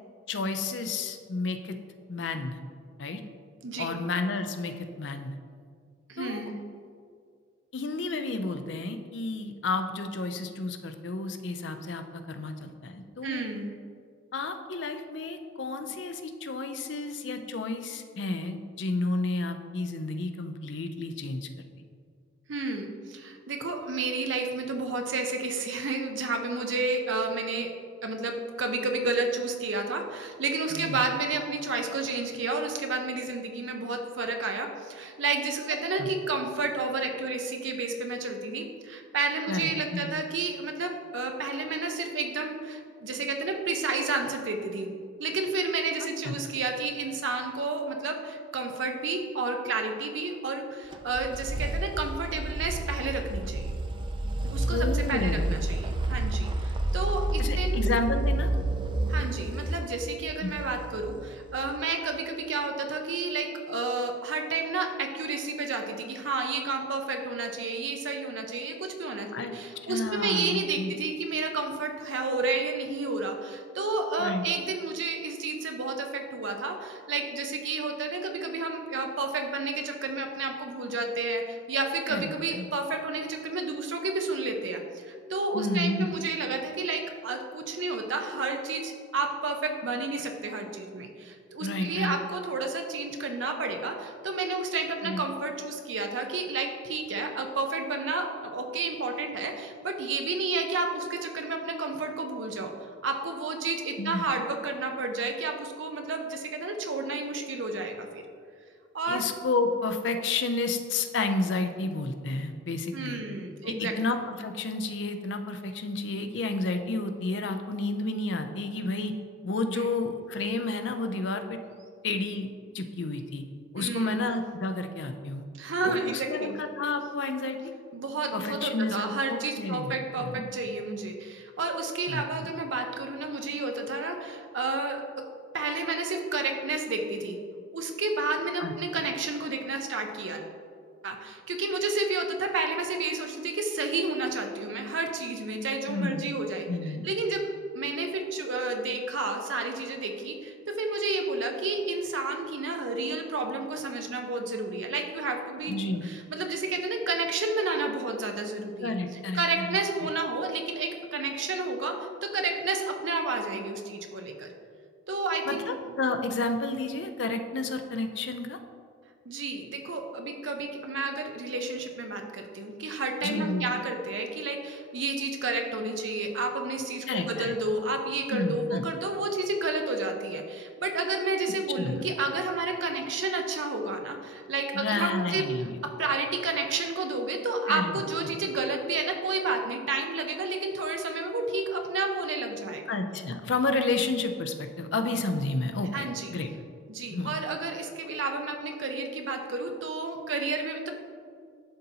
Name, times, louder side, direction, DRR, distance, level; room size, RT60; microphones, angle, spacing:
voice 1, 0.3-1.8 2.1-2.6 3.0-3.2 3.8-5.4 6.2-6.5 7.7-13.4 14.3-21.5 30.7-31.0 36.0-36.1 39.5-40.1 46.2-46.4 54.7-55.6 57.4-58.6 60.4-60.5 69.3-69.5 69.9-70.9 74.2-74.4 82.1-82.7 85.5-86.2 91.6-92.1 95.0-95.2 104.0-104.3 109.1-113.2 113.6-119.1 119.4-121.6 122.0-122.5 122.7-123.4 123.7-125.4 125.8-127.6 128.3-130.5 132.1-132.2 138.6-138.7 145.9-146.3 146.7-147.1 155.7-156.1 158.8-159.7 165.5-168.6 173.2-173.7 177.1-177.6 178.3-178.9 181.8-182.0 184.7-185.7 187.7-188.0 192.9-196.5 197.1-197.3, left 3 dB, 70° left, 8 dB, 0.5 m, -31 dB
voice 2, 6.1-6.6 13.2-13.7 22.5-27.7 28.0-44.9 45.2-53.7 54.4-57.9 59.1-102.7 103.0-108.2 108.9-109.3 112.9-113.9 119.7-119.9 123.8-124.2 125.5-126.6 127.9-135.0 135.5-137.4 137.7-140.4 141.0-155.7 156.0-158.9 159.3-164.5 165.1-165.9 169.2-185.7 186.0-192.8 195.9-196.3 196.9-200.9, right 3 dB, 85° right, 5 dB, 0.7 m, -31 dB
sound 1, 50.9-61.7, right 1 dB, 25° right, 0.3 m, -30 dB
11.5 x 4.0 x 2.8 m, 2.1 s
head